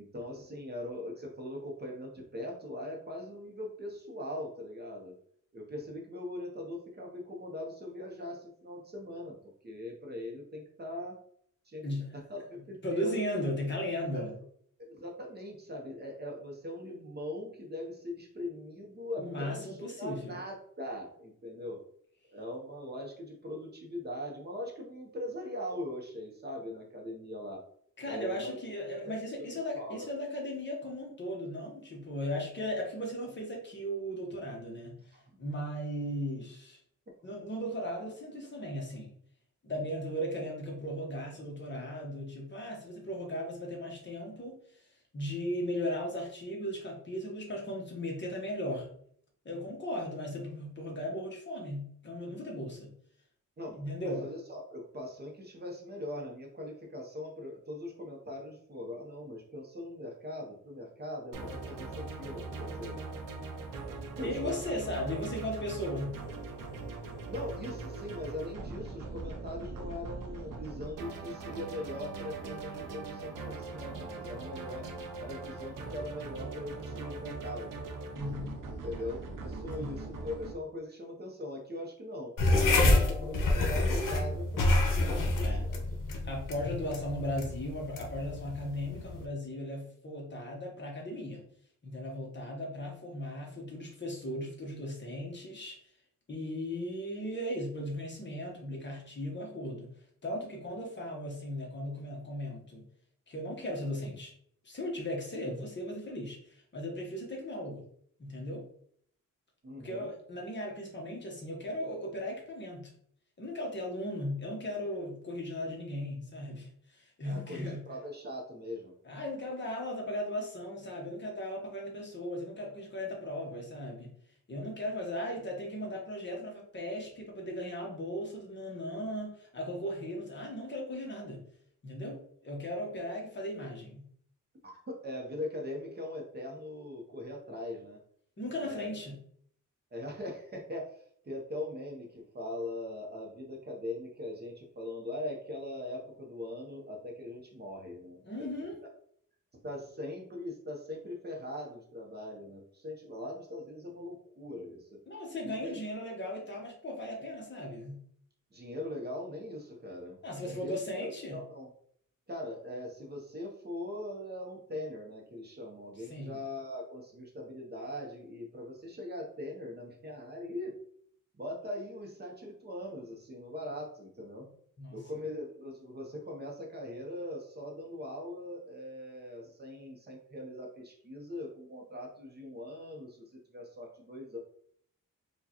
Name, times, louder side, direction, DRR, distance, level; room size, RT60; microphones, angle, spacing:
voice 1, 0.0-5.1 5.5-11.1 11.6-11.9 12.1-13.2 14.1-14.2 14.9-21.8 22.3-27.6 28.0-28.6 29.1-29.2 29.5-30.1 35.1-35.2 53.6-63.0 64.2-64.6 65.1-65.2 67.3-74.9 75.2-77.7 78.8-85.8 109.6-110.1 117.2-118.9 134.6-138.0 138.6-138.9 139.9-148.3 149.6-155.0 155.4-155.8 158.5-161.7 162.3-170.7 171.4-174.4 174.9-184.4, left 1 dB, 30° right, 0 dB, 0.7 m, -41 dB
voice 2, 11.8-12.2 12.8-14.3 19.2-20.4 28.0-35.0 35.4-36.8 37.2-39.1 39.6-44.8 45.1-48.9 49.4-52.9 53.8-54.3 64.2-66.2 78.1-78.6 79.8-79.9 85.1-85.7 86.2-91.4 91.8-95.8 96.3-99.9 100.2-102.9 103.3-104.3 104.6-107.8 108.2-108.6 109.8-112.9 113.4-117.8 119.0-124.1 124.5-131.4 131.8-134.1 138.4-139.2 148.2-148.8 155.1-158.0 160.2-161.4 166.1-166.4 174.4-174.5 174.8-175.0, left 1 dB, 35° left, -1 dB, 0.9 m, -37 dB
sound 1, 61.3-80.5, right 3 dB, 80° right, 0.6 m, -41 dB
sound 2, 82.4-89.3, left 2 dB, 80° left, 0.7 m, -28 dB
4.5 x 2.2 x 2.8 m, 0.63 s
wide cardioid pair, 155°, 32 cm